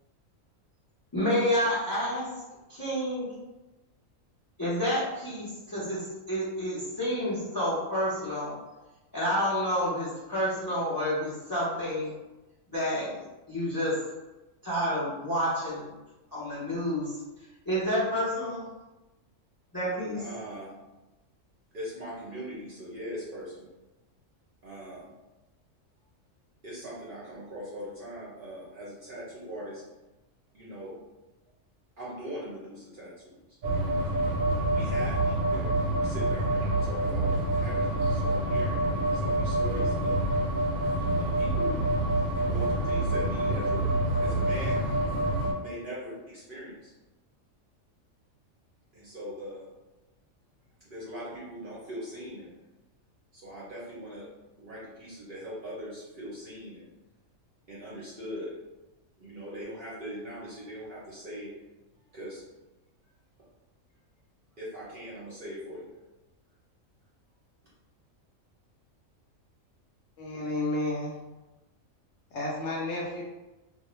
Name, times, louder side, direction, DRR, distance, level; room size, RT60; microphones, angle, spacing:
voice 1, 1.1-2.3 2.7-3.3 4.6-8.5 9.1-12.1 12.7-13.2 13.5-13.9 14.6-15.9 16.3-17.2 17.7-18.6 19.7-20.2, equal, 30° left, -10 dB, 0.4 m, -29 dB
voice 2, 20.2-20.7 21.7-23.7 24.6-25.1 26.6-29.8 30.5-31.0 32.0-33.3 34.7-37.3 37.6-38.8 39.1-40.2 41.2-42.2 42.4-44.8 45.6-46.9 48.9-49.6 50.8-52.5 53.3-54.3 54.6-56.9 57.7-58.5 59.2-61.5 62.0-62.4 64.6-65.9, equal, 50° right, -7 dB, 0.7 m, -40 dB
sound 1, 33.6-45.5, right 1 dB, 90° right, 1.0 m, -27 dB
voice 3, 70.2-71.2 72.3-73.2, left 2 dB, 65° left, -3 dB, 0.8 m, -31 dB
2.3 x 2.1 x 2.9 m, 1.1 s
omnidirectional pair, 1.4 m